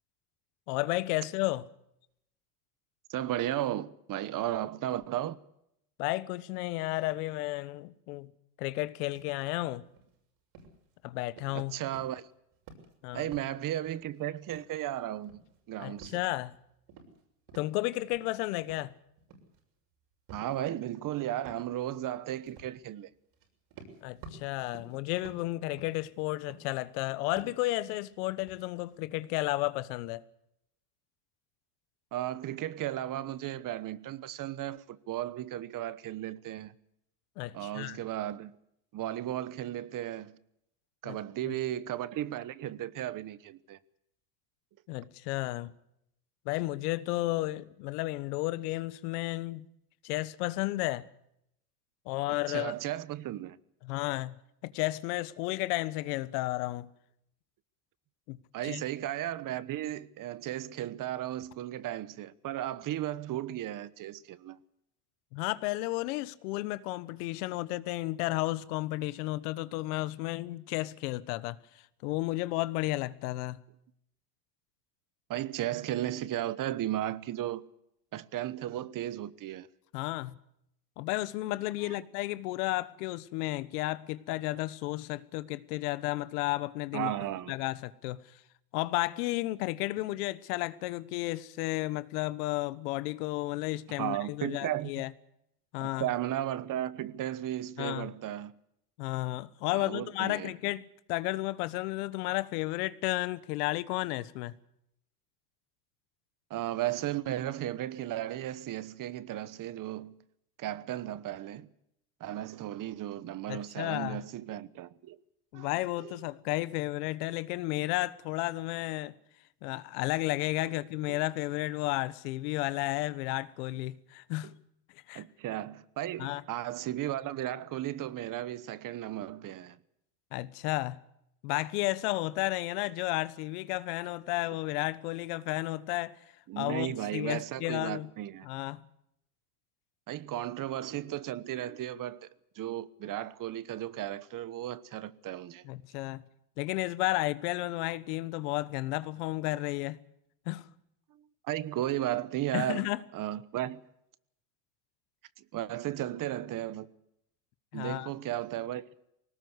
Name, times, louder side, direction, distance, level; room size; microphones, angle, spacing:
voice 1, 0.7-1.7 6.0-8.3 8.6-9.8 11.0-11.7 13.0-13.3 15.8-16.6 17.5-18.9 24.0-30.2 37.4-38.0 41.0-41.2 41.5-41.6 44.9-45.7 46.4-49.7 50.0-51.1 52.0-52.7 53.8-54.3 54.6-56.9 58.3-58.8 65.3-71.6 72.0-73.6 79.9-80.4 81.0-87.1 87.5-88.2 88.7-95.1 95.7-96.1 97.8-98.1 99.0-104.5 113.5-114.2 115.5-119.1 119.6-124.5 125.1-125.2 126.2-126.4 130.3-131.0 131.4-136.1 136.6-138.1 138.4-138.9 145.6-146.2 146.6-150.0 150.5-150.7 152.5-153.0 157.7-158.1, left 19 dB, 75° left, 1.3 m, -32 dB
voice 2, 3.1-5.4 11.5-12.3 13.1-15.4 15.7-16.2 20.3-23.1 32.1-36.7 37.5-38.5 38.9-40.3 41.0-43.8 52.5-53.6 58.5-64.6 75.3-77.6 78.1-79.7 81.8-81.9 86.9-87.5 93.9-95.0 95.8-98.5 99.7-100.5 106.5-110.2 110.6-111.7 112.2-115.2 115.5-115.7 121.1-121.2 125.1-129.8 136.5-138.5 140.1-142.3 142.5-145.6 151.5-152.9 153.1-153.8 155.4-156.9 157.7-158.9, right 13 dB, 45° right, 1.2 m, -35 dB
sound 1, 9.1-9.5 9.8-10.1 10.5-10.9 11.4-11.7 11.9-12.3 12.5-13.5 13.8-14.2 14.5-14.9 15.2-16.5 16.9-17.2 17.5-18.3 18.6-19.6 20.3-20.5 21.0-21.1 21.4-21.7 22.4-22.7 23.3-23.4 23.7-26.9 27.3-27.7 28.1-29.0, right 3 dB, 60° right, 6.7 m, -52 dB
21.0 x 19.0 x 8.1 m
supercardioid pair, 110°, 46 cm